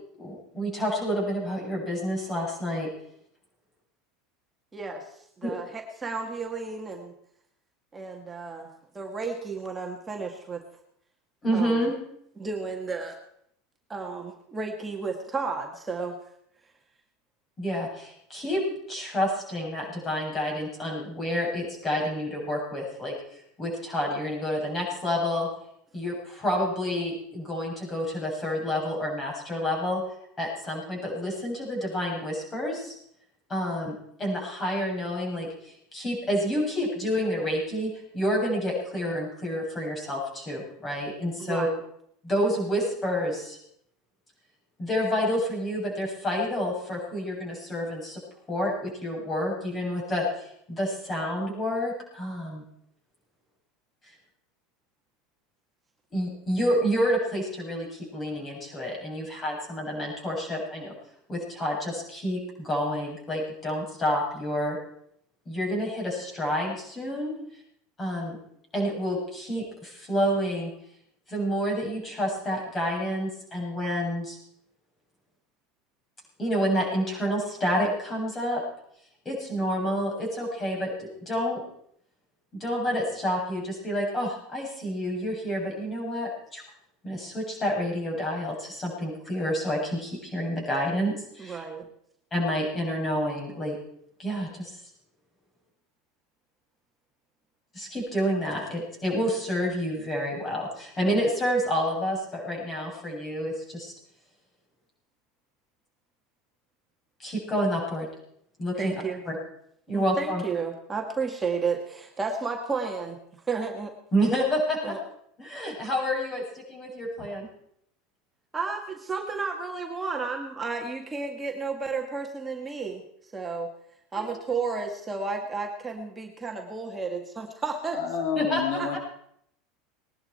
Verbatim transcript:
we talked a little bit about your business last night. Yes, the sound healing and and uh, the Reiki when I'm finished with um, mm-hmm. doing the um, Reiki with Todd. So yeah, keep trusting that divine guidance on where it's guiding you to work with. Like with Todd, you're going to go to the next level. You're probably going to go to the third level or master level at some point, but listen to the divine whispers um, and the higher knowing. Like keep, as you keep doing the Reiki, you're going to get clearer and clearer for yourself too, right? And so those whispers, they're vital for you, but they're vital for who you're going to serve and support with your work, even with the, the sound work. Um, You're, you're at a place to really keep leaning into it. And you've had some of the mentorship, I know, with Todd. Just keep going. Like, don't stop. You're, you're going to hit a stride soon. Um, and it will keep flowing the more that you trust that guidance. And when, you know, when that internal static comes up, it's normal. It's okay. But don't, Don't let it stop you. Just be like, oh, I see you. You're here. But you know what? I'm going to switch that radio dial to something clearer so I can keep hearing the guidance. Right. And my inner knowing. Like, yeah, just, just keep doing that. It, it will serve you very well. I mean, it serves all of us. But right now for you, it's just keep going upward. Looking Thank upward. You. You're welcome. Thank you. I appreciate it. That's my plan. How are you at sticking with your plan? Uh, if it's something I really want, I'm. I, you can't get no better person than me. So I'm a Taurus, so I I can be kind of bullheaded sometimes. Oh, no.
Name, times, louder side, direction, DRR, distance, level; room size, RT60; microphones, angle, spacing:
voice 1, 0.2-2.9 5.4-5.5 11.4-12.0 17.6-25.5 25.9-30.0 30.4-33.0 33.5-33.9 34.2-41.7 42.2-43.6 44.8-48.2 48.5-52.6 56.1-60.9 61.3-64.8 65.5-67.3 68.0-68.4 68.7-70.7 71.3-74.4 76.4-78.6 79.2-81.6 82.6-86.6 87.0-91.6 92.3-93.8 94.2-94.8 97.7-103.9 107.2-108.1 108.6-108.9 109.3-109.4 109.9-110.4 114.1-114.9 115.4-116.4 116.7-117.5 124.1-124.3 128.4-128.6 128.9-129.0, equal, 25° left, -2 dB, 7.9 m, -29 dB
voice 2, 4.7-5.1 5.4-7.1 7.9-10.6 11.5-11.9 12.4-13.2 13.9-16.2 41.4-41.8 91.4-91.9 108.7-109.2 109.9-113.2 113.5-113.9 114.8-115.0 115.7-115.8 118.5-123.0 123.3-123.7 124.1-128.0 128.8-129.0, right 4 dB, 15° right, 1 dB, 2.0 m, -32 dB
voice 3, 127.9-129.0, left 5 dB, 80° left, 3 dB, 2.9 m, -29 dB
20.5 x 11.0 x 4.5 m, 0.71 s
supercardioid pair, 115°, 0 cm